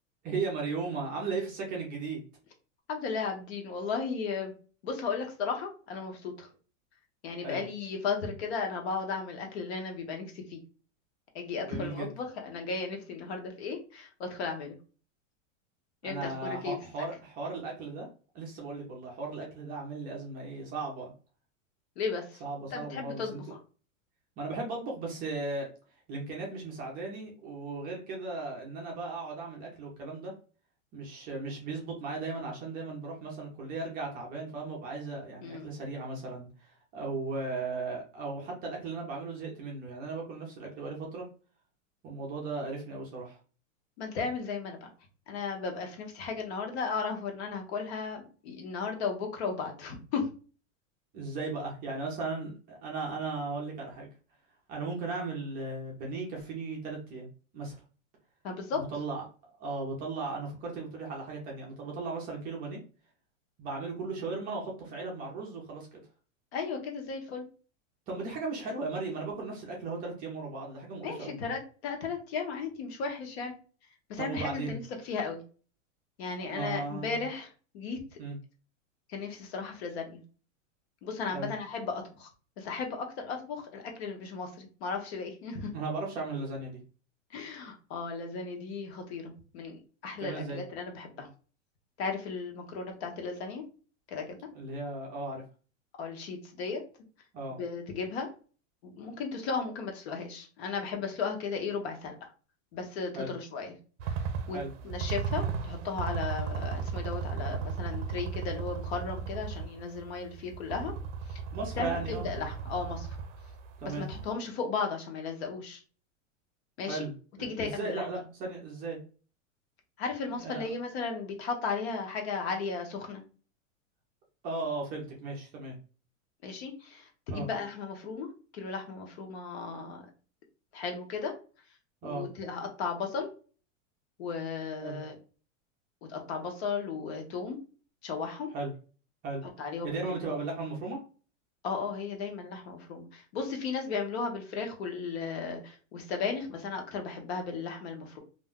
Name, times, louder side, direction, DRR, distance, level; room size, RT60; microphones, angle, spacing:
voice 1, 0.2-2.2 7.4-7.6 11.6-12.1 16.0-18.1 18.3-21.1 22.4-23.4 24.4-25.7 26.1-30.3 30.9-41.2 42.0-43.4 51.1-54.1 54.7-57.3 57.5-57.8 58.7-59.2 59.6-62.8 63.6-66.0 68.1-71.4 74.2-74.8 76.4-77.2 78.2-78.4 81.3-81.5 85.7-86.8 90.2-90.6 94.5-95.4 97.3-97.6 103.1-103.3 104.5-104.7 111.5-112.2 113.8-114.1 116.9-119.0 120.4-120.7 124.4-125.8 127.3-127.5 132.0-132.3 134.8-135.0 138.5-138.7 139.2-139.4 139.8-141.0, right 3 dB, 20° right, -1 dB, 0.6 m, -36 dB
voice 2, 2.9-4.5 4.8-6.5 7.2-10.6 11.3-14.7 16.0-16.8 22.0-22.4 22.7-23.6 35.4-35.7 44.0-44.8 45.3-50.3 58.4-58.8 66.5-67.4 71.0-73.6 74.1-75.4 76.2-78.0 79.1-80.2 81.0-82.3 82.6-85.7 87.3-91.3 92.0-93.6 94.1-94.4 96.0-96.8 97.6-98.3 98.8-102.2 102.7-103.7 104.0-104.6 104.8-110.9 111.3-111.4 111.8-113.1 113.8-115.8 116.8-117.0 117.4-118.1 120.0-123.2 126.4-130.0 130.7-131.3 132.0-133.3 134.2-135.2 136.1-137.6 138.0-138.5 139.4-140.4 141.6-148.2, left 5 dB, 55° left, 3 dB, 0.9 m, -35 dB
sound 1, 104.0-114.3, right 6 dB, 65° right, 0.6 m, -35 dB
2.6 x 2.2 x 3.5 m, 0.37 s
supercardioid pair, 155°, 39 cm